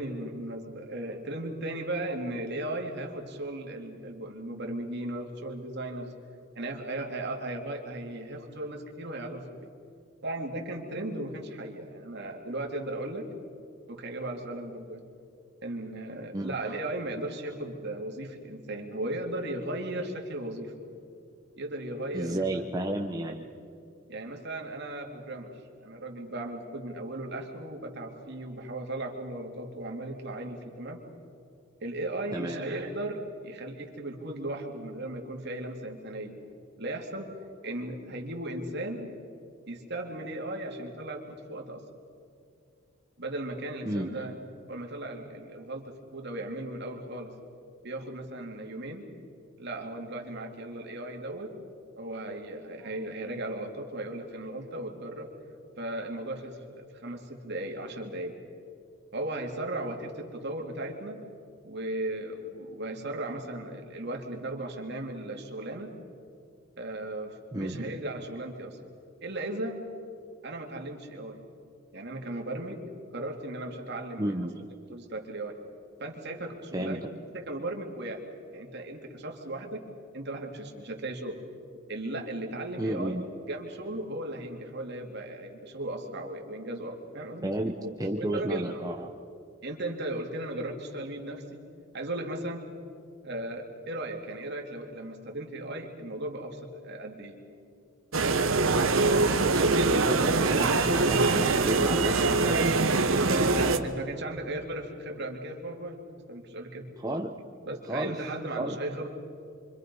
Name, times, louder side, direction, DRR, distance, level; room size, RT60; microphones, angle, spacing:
voice 1, 0.0-6.1 6.5-9.7 10.2-13.3 13.9-15.0 15.6-20.7 21.6-22.7 23.1-23.4 24.1-25.5 25.8-31.0 31.8-36.4 36.8-39.1 39.7-41.8 43.2-44.4 44.7-47.3 47.8-49.1 49.6-51.5 52.0-55.3 55.8-58.4 59.1-61.2 61.6-65.9 66.8-68.8 69.2-69.8 70.4-71.4 71.9-72.8 73.1-74.5 74.9-75.6 76.0-77.0 77.3-78.2 78.5-79.8 80.1-81.4 81.9-83.2 83.5-87.5 87.8-87.9 88.2-88.9 89.6-91.6 91.9-92.7 93.2-97.4 103.1-106.0 106.3-106.8 107.7-109.1, right 1 dB, 55° right, 1 dB, 2.8 m, -36 dB
voice 2, 22.1-23.5 32.3-32.6 43.8-44.1 67.5-67.7 74.2-74.6 76.7-77.0 82.8-83.2 87.4-87.7 88.0-89.1 98.7-102.7 103.2-103.9 107.0-107.4 107.9-108.2 108.5-108.8, right 1 dB, 20° right, 2 dB, 0.9 m, -32 dB
sound 1, 98.1-103.8, right 3 dB, 75° right, 1.2 m, -23 dB
28.0 x 25.0 x 5.5 m, 2.5 s
head